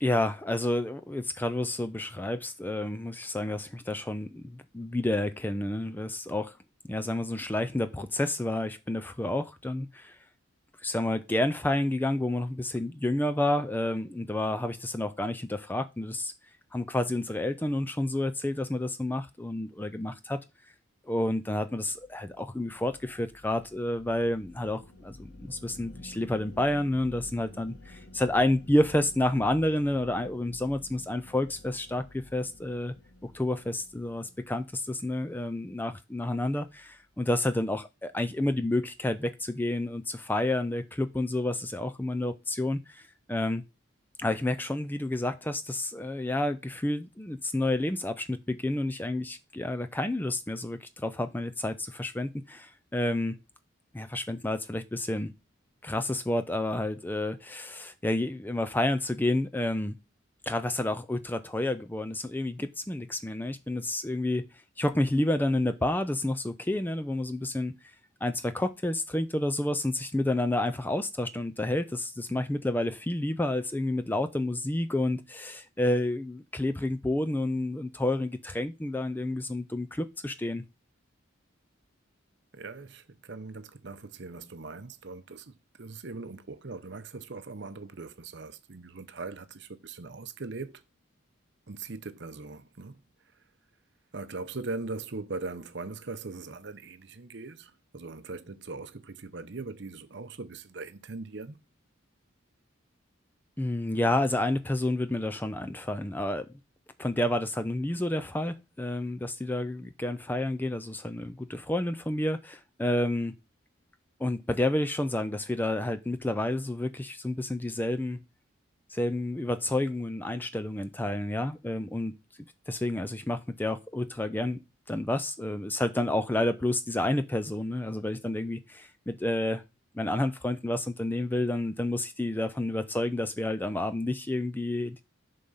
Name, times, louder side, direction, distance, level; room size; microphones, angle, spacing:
voice 1, 0.0-6.6 6.9-10.2 10.8-16.3 16.7-20.4 21.1-32.9 33.2-43.6 44.2-53.4 53.9-55.3 55.8-60.0 60.4-64.5 64.8-67.7 68.2-80.6 103.6-106.5 107.0-113.3 114.2-118.2 118.9-122.2 122.7-124.6 124.9-129.6 129.9-135.0, left 1 dB, 10° left, 0.4 m, -30 dB
sound 1, 21.9-35.4, left 1 dB, 60° left, 1.2 m, -52 dB
voice 2, 82.5-90.8 91.7-93.0 94.1-101.6, right 3 dB, 60° right, 0.7 m, -40 dB
6.9 x 3.8 x 5.5 m
head